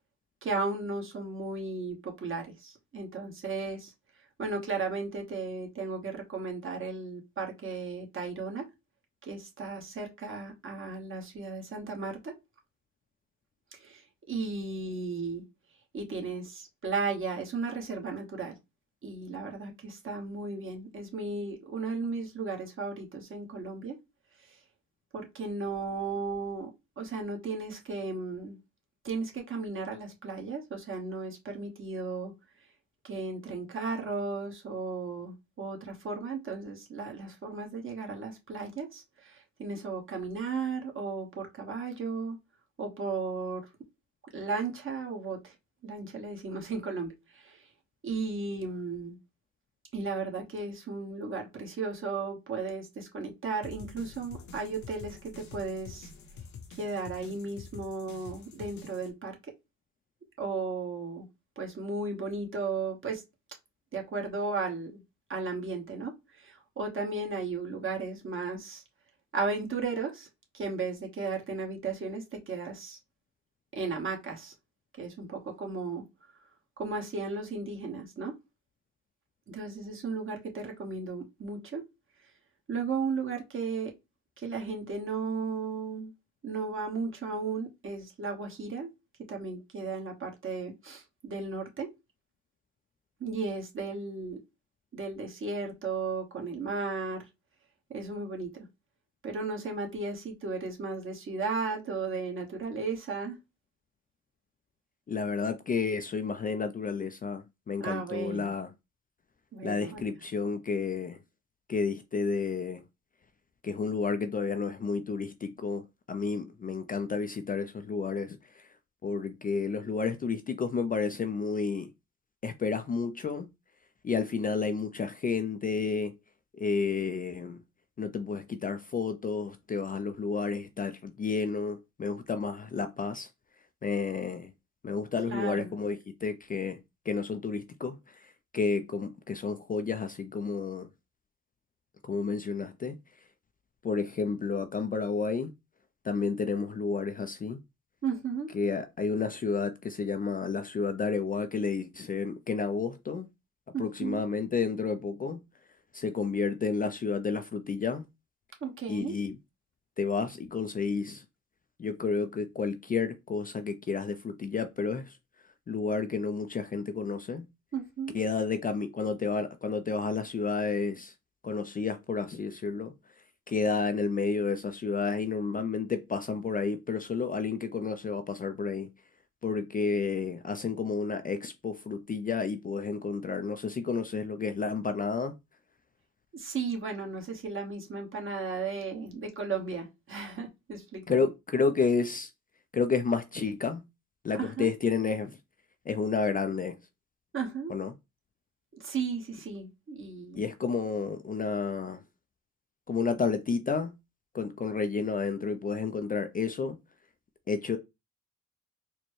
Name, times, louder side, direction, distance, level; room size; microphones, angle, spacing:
voice 1, 0.4-3.9 4.4-8.6 9.3-12.3 13.7-14.0 14.3-15.4 15.9-18.6 19.0-24.0 24.5-24.6 25.1-26.7 27.0-28.6 29.0-32.3 33.0-42.4 42.8-43.6 44.3-45.5 45.8-47.6 48.0-49.2 49.9-56.1 56.8-59.4 60.4-61.3 61.6-63.2 63.9-65.0 65.3-68.8 69.3-70.3 70.5-73.0 73.7-74.5 75.0-76.0 76.8-78.3 79.5-81.8 82.7-83.9 84.4-86.1 86.4-88.9 89.3-91.9 93.2-94.4 94.9-97.2 97.9-98.7 99.2-103.4 107.8-108.5 109.5-110.1 135.3-135.7 148.0-148.5 153.7-154.2 158.6-159.2 167.7-168.2 186.3-191.3 194.3-194.7 197.3-197.7 198.7-200.4, right 4 dB, 45° right, 1.3 m, -35 dB
sound 1, 53.6-59.1, left 5 dB, 70° left, 0.8 m, -47 dB
voice 2, 105.1-108.7 109.6-111.2 111.7-112.8 113.6-115.8 116.1-118.7 119.0-121.9 122.4-123.5 124.0-126.1 126.6-127.6 128.0-133.3 133.8-134.5 134.8-136.8 137.1-140.9 142.0-143.0 143.8-145.5 146.0-147.6 148.5-153.3 153.8-155.4 155.9-158.0 158.9-159.4 160.0-161.2 161.8-165.2 165.7-167.5 168.1-171.1 171.4-172.9 173.5-178.9 179.4-185.3 191.1-192.3 192.7-193.8 194.2-195.3 195.9-196.8 197.7-197.9 200.4-202.0 202.9-203.9 204.3-206.8 207.5-207.8, left 5 dB, 30° left, 0.4 m, -31 dB
4.2 x 2.1 x 3.1 m
cardioid pair, 90°, 30 cm